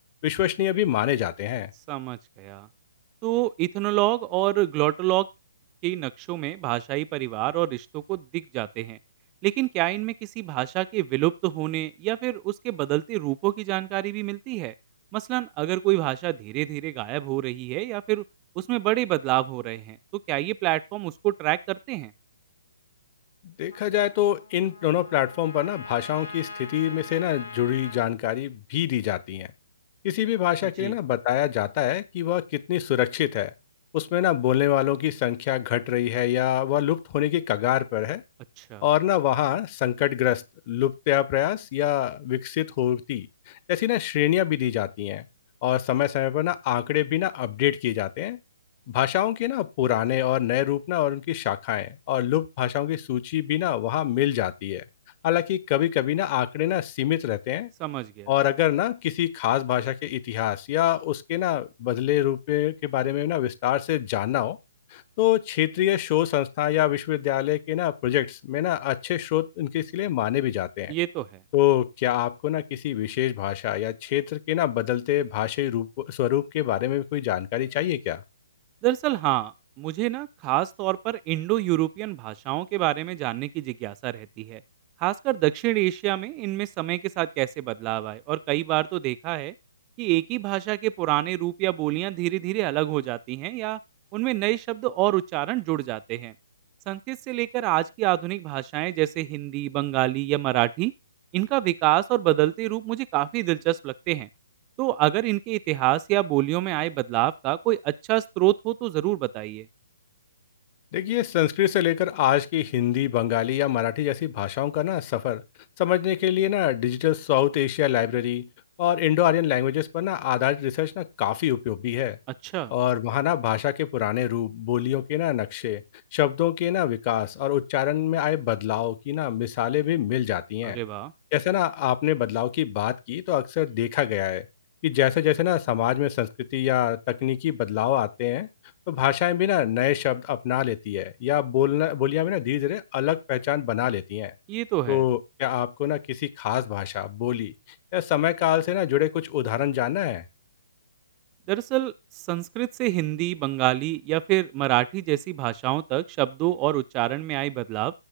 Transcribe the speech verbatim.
विश्वसनीय भी माने जाते हैं। समझ गया। तो इथ्नोलॉग और ग्लोटोलॉग के नक्शों में भाषाई परिवार और रिश्तों को दिख जाते हैं, लेकिन क्या इनमें किसी भाषा के विलुप्त होने या फिर उसके बदलते रूपों की जानकारी भी मिलती है? मसलन अगर कोई भाषा धीरे धीरे गायब हो रही है या फिर उसमें बड़े बदलाव हो रहे हैं, तो क्या ये प्लेटफॉर्म उसको ट्रैक करते हैं? देखा जाए तो इन दोनों प्लेटफॉर्म पर ना भाषाओं की स्थिति में से ना जुड़ी जानकारी भी दी जाती हैं। किसी भी भाषा के लिए जी। ना बताया जाता है कि वह कितनी सुरक्षित है, उसमें ना बोलने वालों की संख्या घट रही है या वह लुप्त होने की कगार पर है। अच्छा। और ना वहाँ संकटग्रस्त, लुप्तयाप्रयास या विकसित होती जैसी ना श्रेणियाँ भी दी जाती हैं। और समय समय पर ना आंकड़े भी ना अपडेट किए जाते हैं। भाषाओं के ना पुराने और नए रूप ना और उनकी शाखाएं और लुप्त भाषाओं की सूची भी ना वहाँ मिल जाती है। हालांकि कभी कभी ना आंकड़े ना सीमित रहते हैं। समझ गया। और अगर ना किसी खास भाषा के इतिहास या उसके ना बदले रूप के बारे में ना विस्तार से जानना हो, तो क्षेत्रीय शोध संस्था या विश्वविद्यालय के ना प्रोजेक्ट्स में ना अच्छे स्रोत इनके इसलिए माने भी जाते हैं। ये तो है। तो क्या आपको ना किसी विशेष भाषा या क्षेत्र के ना बदलते भाषाई रूप स्वरूप के बारे में कोई जानकारी चाहिए क्या? दरअसल हाँ, मुझे ना खास तौर पर इंडो यूरोपियन भाषाओं के बारे में जानने की जिज्ञासा रहती है। खासकर दक्षिण एशिया में इनमें समय के साथ कैसे बदलाव आए, और कई बार तो देखा है कि एक ही भाषा के पुराने रूप या बोलियां धीरे धीरे अलग हो जाती हैं या उनमें नए शब्द और उच्चारण जुड़ जाते हैं। संस्कृत से लेकर आज की आधुनिक भाषाएं जैसे हिंदी, बंगाली या मराठी, इनका विकास और बदलते रूप मुझे काफ़ी दिलचस्प लगते हैं। तो अगर इनके इतिहास या बोलियों में आए बदलाव का कोई अच्छा स्रोत हो तो ज़रूर बताइए। देखिए, संस्कृत से लेकर आज की हिंदी, बंगाली या मराठी जैसी भाषाओं का ना सफ़र समझने के लिए ना डिजिटल साउथ एशिया लाइब्रेरी और इंडो आर्यन लैंग्वेजेस पर ना आधारित रिसर्च ना काफ़ी उपयोगी है। अच्छा। और वहाँ ना भाषा के पुराने रूप, बोलियों के ना नक्शे, शब्दों के ना विकास और उच्चारण में आए बदलाव की ना मिसालें भी मिल जाती हैं। अरे वाह! जैसे ना आपने बदलाव की बात की, तो अक्सर देखा गया है कि जैसे जैसे ना समाज में संस्कृति या तकनीकी बदलाव आते हैं, तो भाषाएं भी ना नए शब्द अपना लेती है या बोलना बोलियां भी ना धीरे धीरे अलग पहचान बना लेती हैं। ये तो है। तो क्या आपको ना किसी खास भाषा, बोली या समय काल से ना जुड़े कुछ उदाहरण जानना है? दरअसल संस्कृत से हिंदी, बंगाली या फिर मराठी जैसी भाषाओं तक शब्दों और उच्चारण में आई बदलाव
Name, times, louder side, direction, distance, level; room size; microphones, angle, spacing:
voice 1, 0.2-1.7 23.4-29.5 30.0-33.5 33.9-38.2 38.8-45.2 45.6-48.4 48.9-54.8 55.2-57.7 58.3-64.6 64.9-70.9 71.5-78.2 110.9-115.4 115.8-118.5 118.8-122.2 122.7-125.8 126.1-130.8 131.3-134.5 134.8-138.5 138.9-144.3 144.9-147.5 147.9-150.2, left 13 dB, 30° left, 0.8 m, -25 dB
voice 2, 1.9-2.7 3.2-5.3 5.8-9.0 9.4-14.7 15.1-18.2 18.6-20.0 20.3-22.1 30.8-30.9 38.6-38.8 57.8-58.3 70.9-71.3 78.8-84.6 85.0-89.5 90.0-93.8 94.1-96.3 96.9-100.9 101.3-104.3 104.8-109.7 122.5-122.7 130.6-131.1 144.5-145.0 151.5-151.9 152.3-157.9, right 18 dB, 25° right, 0.4 m, -26 dB
Trumpet, 23.7-28.0, left 4 dB, 70° left, 2.6 m, -41 dB
16.0 x 7.9 x 2.3 m
figure-of-eight pair, 130°, 0 cm